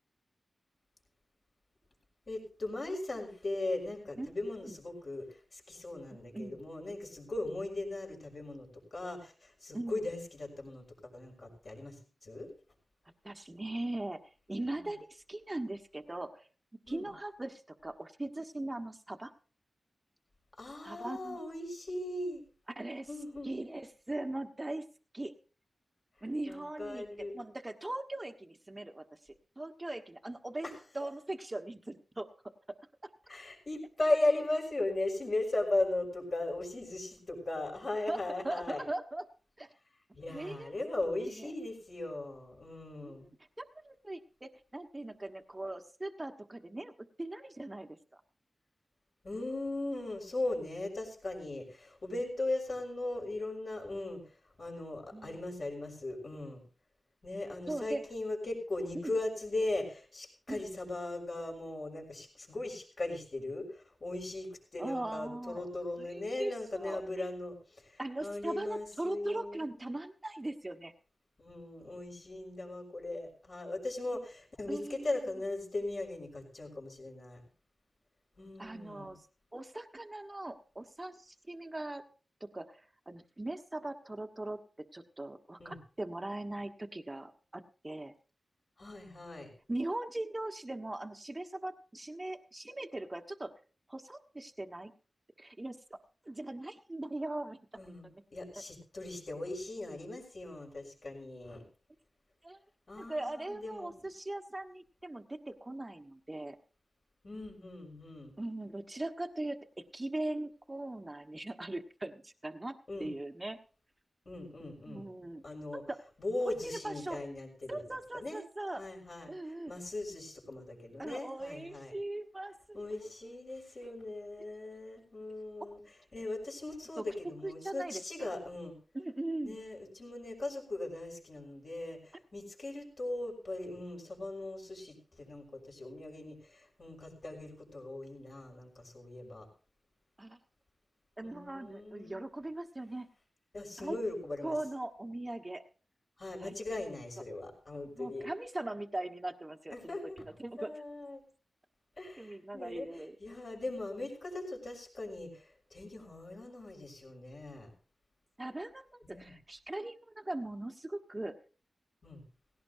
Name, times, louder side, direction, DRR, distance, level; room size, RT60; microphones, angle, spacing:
voice 1, 2.3-5.3 5.5-10.9 11.1-12.5 14.6-14.9 16.9-17.1 20.6-22.4 23.1-23.6 26.5-27.3 30.6-30.7 33.3-38.8 40.1-43.3 49.2-54.2 54.6-56.6 57.2-69.8 71.4-77.4 78.4-79.1 85.6-85.8 88.8-89.5 97.8-101.6 102.9-104.1 107.2-108.3 112.9-113.1 114.3-115.0 115.4-115.8 116.2-117.8 118.1-118.4 118.8-119.3 119.7-121.9 122.7-125.8 126.1-128.8 129.4-139.5 141.2-142.2 143.5-144.6 146.2-148.3 149.7-150.3 150.6-151.2 152.0-155.4 155.7-157.7 159.0-159.3 162.0-162.2, left 2 dB, 45° left, 0 dB, 5.5 m, -38 dB
voice 2, 6.1-6.6 9.7-10.1 13.2-16.5 16.9-19.3 20.8-21.4 22.7-23.1 23.4-24.9 25.1-25.3 26.2-29.0 29.6-32.3 38.1-39.2 39.6-39.7 40.3-40.7 41.2-41.5 43.0-43.1 43.6-48.2 55.1-55.4 57.7-58.0 58.9-59.1 60.5-60.6 64.8-65.7 66.0-67.3 68.0-70.9 74.7-75.1 78.6-79.2 79.5-82.0 82.4-84.6 84.9-88.1 89.7-93.5 93.9-94.9 95.4-95.8 96.2-97.6 97.9-98.2 102.4-102.6 103.0-106.6 108.4-113.6 114.9-115.4 115.9-116.0 116.4-117.2 117.7-118.8 119.3-119.7 121.0-123.3 127.0-127.1 127.4-128.3 128.9-129.6 140.2-140.4 141.2-143.1 143.8-144.0 144.4-145.6 146.4-146.5 148.0-150.7 152.2-153.2 158.4-161.3, right 2 dB, 20° right, 6 dB, 1.3 m, -40 dB
18.5 x 17.0 x 2.7 m, 0.38 s
wide cardioid pair, 105°, 0 cm